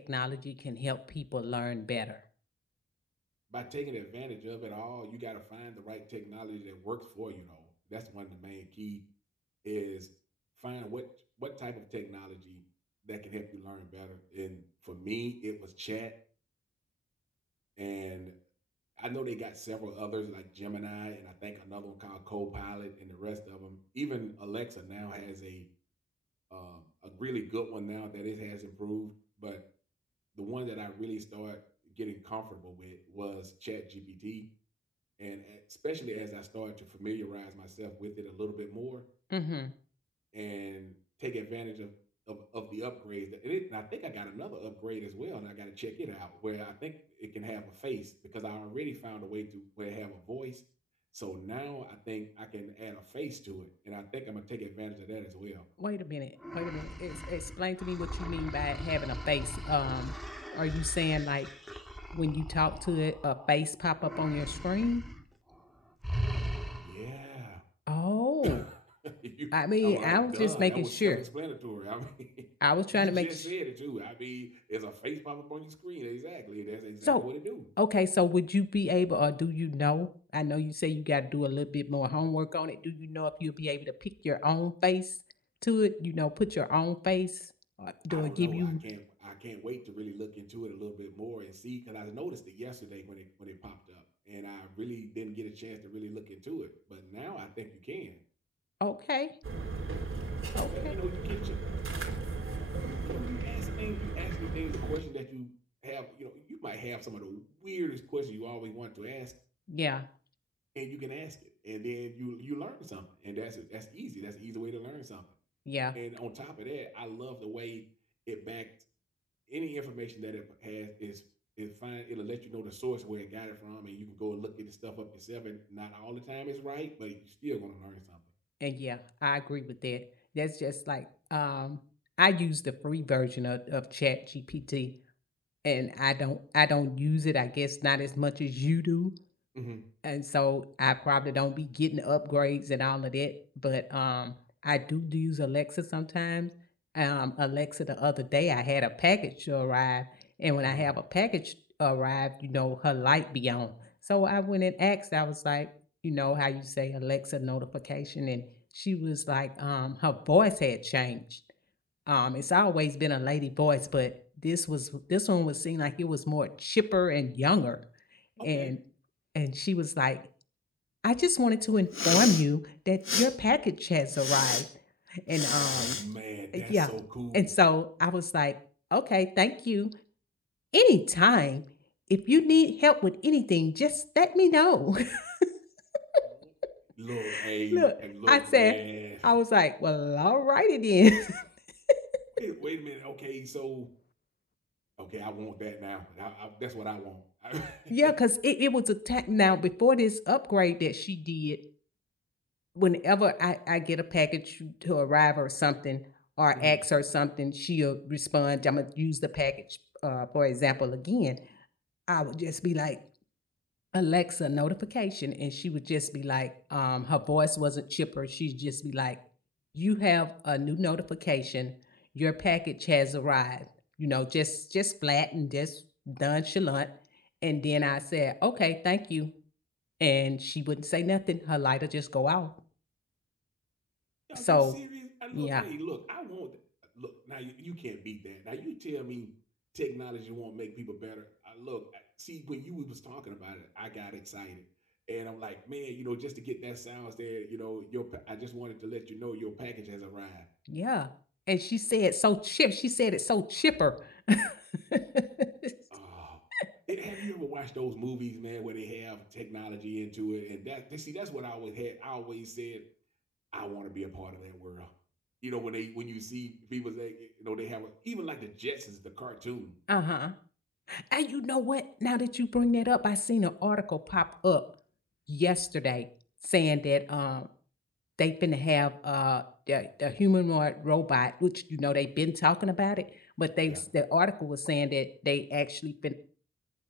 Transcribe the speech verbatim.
technology can help people learn better? By taking advantage of it all, you gotta find the right technology that works for you, though. That's one of the main key is find what what type of technology that can help you learn better. And for me, it was chat, and I know they got several others like Gemini, and I think another one called Copilot, and the rest of them. Even Alexa now has a um, a really good one now that it has improved. But the one that I really started getting comfortable with was ChatGPT. And especially as I started to familiarize myself with it a little bit more Mhm. and take advantage of of, of the upgrades. That it, and I think I got another upgrade as well, and I got to check it out. Where I think it can have a face because I already found a way to where it have a voice. So now I think I can add a face to it, and I think I'm gonna take advantage of that as well. Wait a minute. Wait a minute. Ex- explain to me what you mean by having a face. Um, are you saying like when you talk to it, a face pop up on your screen? Yeah. Oh, you, I I mean, was I like, was just duh, that making was sure. self-explanatory. I mean, I was trying you to make just said it too. I mean, it's a face pop up on your screen. Exactly. That's exactly what So, it do. okay, so would you be able, or do you know? I know you say you got to do a little bit more homework on it. Do you know if you'll be able to pick your own face to it? You know, put your own face, or I do it don't give know. I you? can't. I can't wait to really look into it a little bit more and see because I noticed it yesterday when it when it popped up, and I really didn't get a chance to really look into it. But now I think you can. Okay, Yeah, you okay. know, you can. ch- You know, you ask things. You ask me things. The question that you have. You know, you might have some of the weirdest questions you always want to ask, Yeah. and you can ask it, and then you you learn something, and that's that's easy. That's an easy way to learn something. Yeah. And on top of that, I love the way it backed any information that it has is is fine. It'll let you know the source where it got it from, and you can go and look at the stuff up yourself. And not all the time is right, but you still gonna learn something. And yeah, I agree with that. That's just like um I use the free version of, of Chat G P T and I don't I don't use it, I guess not as much as you do. Hmm. And so I probably don't be getting upgrades and all of that. But um I do use Alexa sometimes. Um Alexa the other day I had a package to arrive. And when I Uh-huh. have a package arrive, you know, her light be on. So I went and asked, I was like, you know, how you say Alexa notification, and she was like, um, her voice had changed. Um, it's always been a lady voice, but this was this one was seemed like it was more chipper and younger. Okay. And and she was like, I just wanted to inform you that your package has arrived. And um, Man, that's yeah. so And cool. so I was like, okay, thank you. Anytime. If you need help with anything, just let me know. Look, hey, Look, hey, I look, said, man. I was like, well, all righty then. Wait, wait a minute. Okay, so okay, I want that now. I, I, that's what I want. Yeah, because it, it was a tech. Now, before this upgrade that she did, whenever I, I get a package to arrive or something, or Mhm. ask her something, she'll respond. I'm going to use the package, uh, for example, again. I would just be like, Alexa notification, and she would just be like, um, her voice wasn't chipper. She'd just be like, "You have a new notification. Your package has arrived." You know, just just flat and just nonchalant. And then I said, "Okay, thank you," and she wouldn't say nothing. Her lighter just go out. Are you So, serious? I look, yeah, hey, look, I want look, now you, you can't beat that. Now you tell me technology won't make people better. I look, I, see when you was talking about it, I got excited. And I'm like, man, you know, just to get that sounds there, you know, your pa- I just wanted to let you know your package has arrived. yeah. And she said so chip. She said it so chipper. Oh, it, have you ever watched those movies, man, where they have technology into it? And that, see, that's what I always had. I always said I want to be a part of that world. You know, when they when you see people say, you know, they have a, even like the Jetsons, the cartoon. Uh huh. And you know what? Now that you bring that up, I seen an article pop up yesterday saying that um they finna have uh the, the humanoid robot, which you know they've been talking about it, but they Yeah. the article was saying that they actually been.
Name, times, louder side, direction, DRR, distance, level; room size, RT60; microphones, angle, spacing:
voice 1, 0.0-2.2 39.3-39.7 55.8-60.1 60.5-61.5 62.1-65.0 67.9-68.6 69.5-71.2 72.6-73.2 77.1-77.2 77.8-83.8 84.2-85.0 85.6-87.3 87.8-88.8 98.8-99.3 100.5-100.9 109.7-110.0 115.7-115.9 128.6-130.0 130.3-131.0 131.3-131.8 132.2-134.9 135.6-139.1 140.0-143.3 143.6-144.3 144.6-146.5 146.9-150.0 150.4-151.5 151.8-153.7 154.1-155.7 156.0-158.4 158.7-161.4 162.1-164.1 164.4-167.8 168.4-168.8 169.3-170.2 171.0-174.6 175.1-176.0 176.5-176.9 177.3-178.5 178.9-179.9 180.7-181.6 182.1-185.5 186.1-186.3 186.6-186.7 187.2-187.9 188.3-188.7 189.2-191.5 191.9-192.2 197.9-201.6 202.8-206.0 206.4-209.5 210.0-211.4 212.1-213.0 213.9-219.1 219.7-221.7 222.1-223.6 224.0-225.8 226.1-226.9 227.4-229.3 230.0-232.5 234.4-234.7 235.3-235.6 250.7-251.1 251.5-254.6 254.9-255.7 256.5-256.7 269.9-270.3 270.9-274.6 275.3-276.1 276.5-277.5 278.2-283.0 283.4-286.1, left 4 dB, 50° left, 14 dB, 1.3 m, -28 dB
voice 2, 3.5-9.0 9.6-10.1 10.6-11.0 11.4-12.6 13.0-16.1 17.8-18.4 19.0-25.6 26.5-29.1 29.4-29.6 30.3-31.6 31.9-34.4 35.2-39.0 40.3-41.9 42.3-50.6 51.1-55.6 66.7-67.6 68.4-69.5 69.8-72.3 72.9-77.7 88.1-98.2 100.7-101.6 103.0-105.5 105.8-109.3 110.7-111.4 111.6-115.2 115.9-117.8 118.3-118.7 119.5-121.2 121.6-128.2 139.5-139.8 150.6-150.9 168.4-168.7 175.5-177.5 187.0-189.4 192.4-193.9 195.0-198.0 206.5-206.8 234.3-236.6 237.0-239.3 239.7-244.6 245.1-250.4 255.9-256.4 256.9-262.8 263.5-264.9 265.4-269.7 283.6-283.8, right 2 dB, 30° right, 4 dB, 3.9 m, -41 dB
sound 1, 56.4-63.6 64.0-65.2 65.5-65.7 66.0-67.2, equal, ahead, 2.7 m, -39 dB
sound 2, 99.4-105.0, right 3 dB, 80° right, 4.1 m, -35 dB
Respiratory sounds, 171.8-172.4 173.0-173.3 174.1-174.6 175.3-176.0, left 5 dB, 75° left, 1.8 m, -29 dB
23.0 x 11.0 x 4.3 m, 0.40 s
wide cardioid pair, 65°, 21 cm